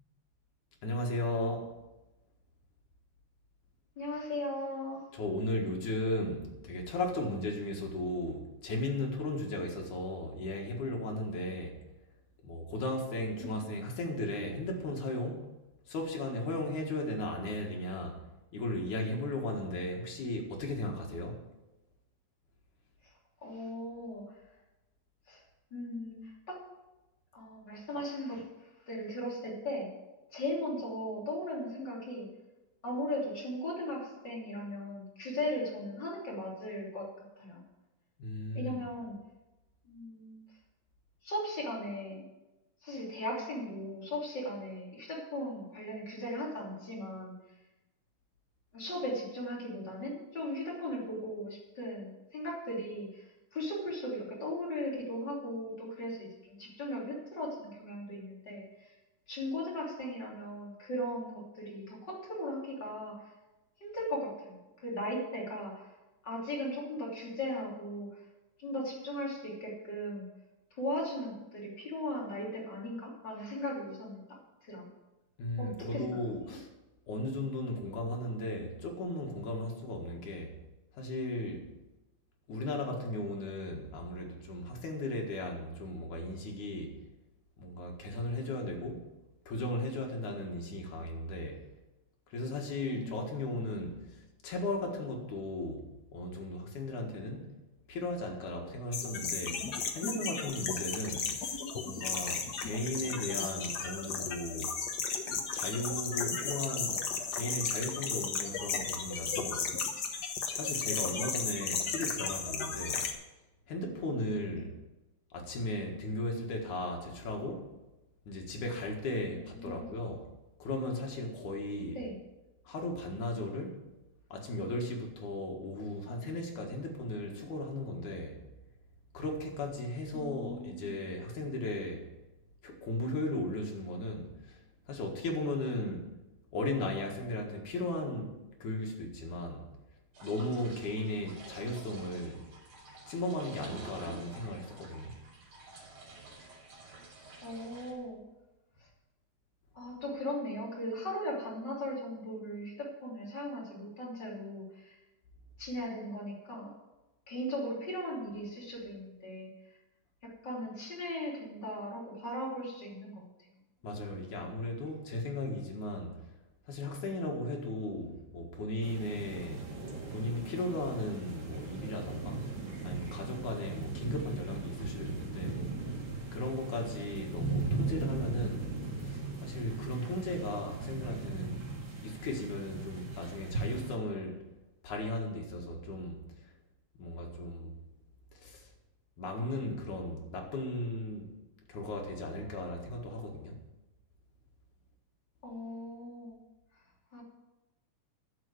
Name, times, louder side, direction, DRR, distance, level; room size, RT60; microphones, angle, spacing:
voice 1, 0.8-1.7 5.1-11.8 12.4-15.5 15.9-18.2 18.5-21.4 38.2-38.8 75.4-76.7 77.1-80.5 80.9-81.7 82.5-87.0 87.6-89.0 89.5-91.7 92.3-97.5 97.9-99.6 99.9-104.8 105.5-107.0 107.3-109.7 110.5-113.0 113.7-114.7 115.3-117.7 118.3-120.3 120.6-122.0 122.7-123.8 124.3-128.4 129.1-132.1 132.6-134.6 134.9-136.1 136.5-139.7 140.2-142.4 143.1-145.2 163.8-166.2 166.7-169.7 170.1-172.4 172.8-175.6 176.3-178.7 179.0-181.7 182.0-184.4 184.8-186.5 187.0-187.8 188.4-188.7 189.2-191.3 191.7-193.6, left 1 dB, 85° left, 1 dB, 3.2 m, -36 dB
voice 2, 4.0-5.0 13.4-13.5 23.4-24.4 25.3-25.4 25.7-26.6 27.3-28.4 28.9-29.9 30.3-32.3 32.8-37.1 37.4-37.6 38.5-39.1 39.9-40.4 41.2-42.2 42.8-47.3 48.7-58.9 59.3-63.2 63.8-65.9 66.2-68.2 68.6-70.3 70.8-74.2 74.6-74.9 75.6-76.2 93.0-93.2 114.5-114.6 119.5-119.9 121.9-122.2 126.1-126.2 130.1-131.0 147.4-148.2 149.7-155.0 155.6-156.7 157.3-159.5 160.4-163.3 164.1-164.3 195.4-196.4 197.1-197.2, left 1 dB, 35° left, -3 dB, 3.5 m, -38 dB
sound 1, 98.9-113.1, left 5 dB, 60° left, 1.0 m, -35 dB
sound 2, 140.1-147.9, right 3 dB, 70° right, 4.5 m, -50 dB
sound 3, 168.8-184.0, right 3 dB, 35° right, 2.6 m, -38 dB
10.5 x 7.2 x 8.0 m, 1.0 s
omnidirectional pair, 3.4 m